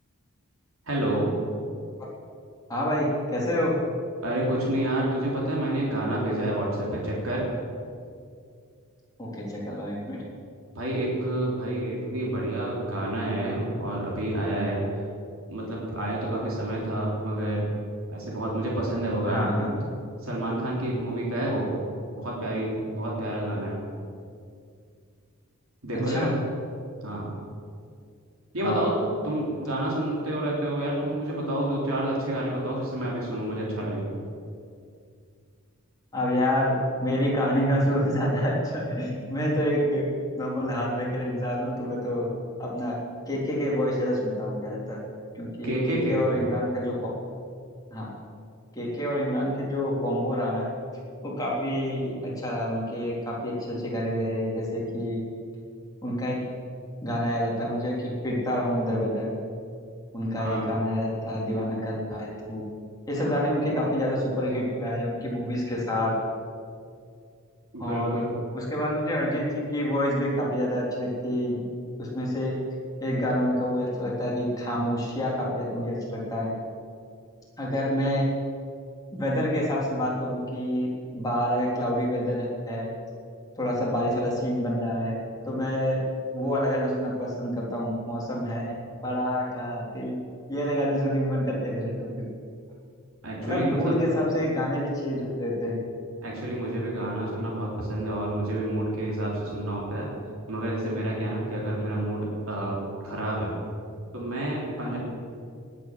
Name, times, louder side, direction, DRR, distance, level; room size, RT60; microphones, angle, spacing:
voice 1, 0.9-1.3 4.2-7.5 10.7-14.8 15.5-17.7 18.1-19.5 20.2-21.7 22.2-23.8 25.8-26.3 27.0-27.4 28.5-28.9 29.2-34.1 45.6-46.2 60.4-60.7 67.7-68.3 93.2-93.9 96.2-100.1 100.5-102.8 103.0-103.5 104.1-105.0, right 1 dB, 70° right, -3 dB, 3.3 m, -29 dB
voice 2, 2.7-3.7 9.2-10.2 19.3-19.8 26.1-26.3 28.6-28.8 36.1-36.7 37.0-40.1 40.4-42.3 42.6-43.0 43.3-45.0 45.4-47.1 47.9-48.1 48.7-50.7 51.2-55.2 56.0-56.4 57.0-59.3 60.1-62.6 63.1-66.1 67.8-68.3 68.5-71.6 72.0-72.5 73.0-76.5 77.6-78.3 79.1-82.9 83.6-85.1 85.4-86.0 86.3-88.7 89.0-90.2 90.5-92.3 93.4-95.8 104.8-105.0, equal, 15° left, -5 dB, 3.5 m, -27 dB
19.0 x 7.6 x 7.7 m, 2.3 s
head